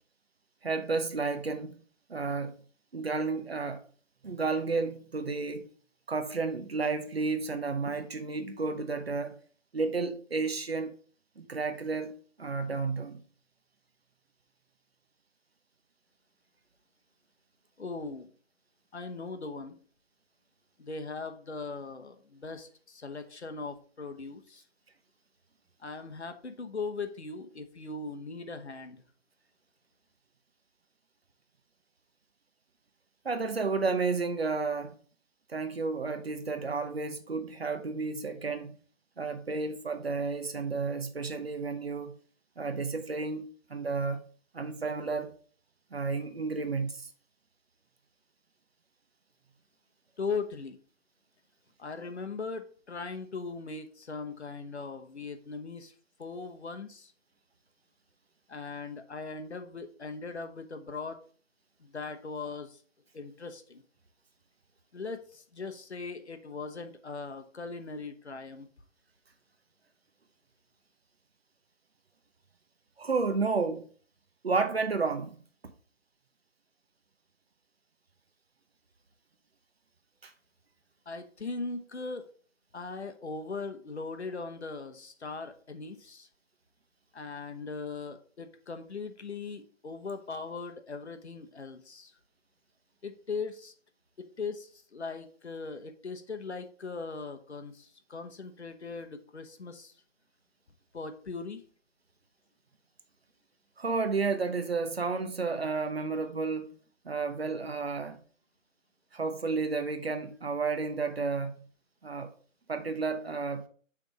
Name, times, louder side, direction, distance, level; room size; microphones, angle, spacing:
voice 1, 0.6-1.8 2.1-2.6 2.9-3.8 4.2-5.7 6.1-9.4 9.7-10.9 11.4-12.1 12.4-13.2 33.2-34.9 35.5-38.7 39.2-42.1 42.6-44.2 44.5-45.3 45.9-47.1 73.0-73.8 74.4-75.4 80.2-80.3 103.8-106.7 107.0-108.2 109.1-111.5 112.0-112.3 112.7-113.7, right 4 dB, 50° right, 0.9 m, -31 dB
voice 2, 17.8-18.3 18.9-19.8 20.8-24.6 25.8-29.0 50.2-50.8 51.8-55.9 56.2-57.1 58.5-61.2 61.8-62.8 63.1-63.8 64.9-68.7 81.1-82.3 82.7-86.3 87.1-92.1 93.0-93.7 94.2-99.9 100.9-101.6, left 4 dB, 55° left, 1.0 m, -39 dB
6.7 x 3.6 x 4.9 m
figure-of-eight pair, 170°, 39 cm